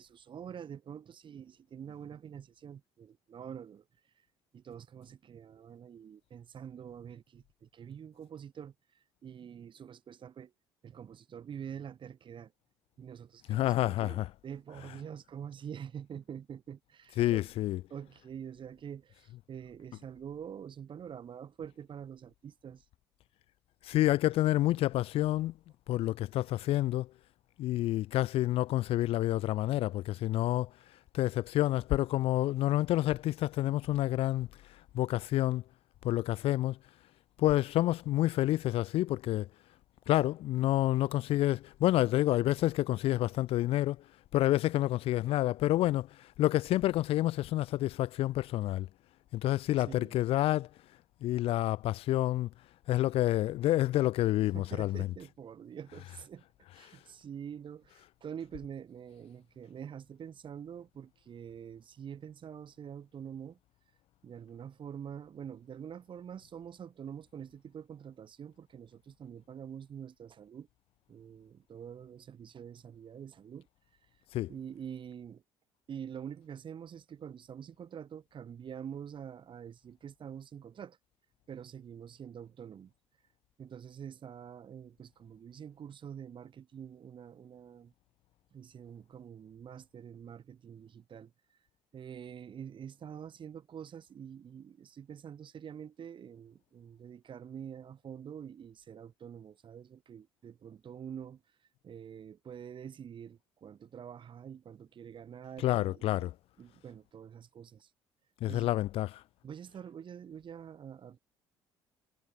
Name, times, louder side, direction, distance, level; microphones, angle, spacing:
voice 1, 0.0-3.8 4.5-10.5 10.8-12.5 13.0-17.5 17.9-22.8 49.8-50.1 54.5-56.4 56.7-63.6 64.2-70.7 71.1-73.7 74.5-75.4 75.9-81.0 81.5-82.9 83.6-87.9 88.5-91.3 91.9-101.4 101.8-106.3 106.6-107.9 108.5-108.7 109.4-111.2, right 8 dB, 45° right, 1.7 m, -46 dB
voice 2, 13.5-14.3 17.2-17.8 23.8-25.5 25.9-27.1 27.6-30.7 31.1-34.5 34.9-35.6 36.0-36.8 37.4-39.5 40.1-44.0 44.3-48.9 49.3-50.7 51.2-52.5 52.9-55.1 74.3-74.5 105.6-106.3 108.4-109.1, left 15 dB, 60° left, 0.4 m, -28 dB
hypercardioid pair, 60°, 11 cm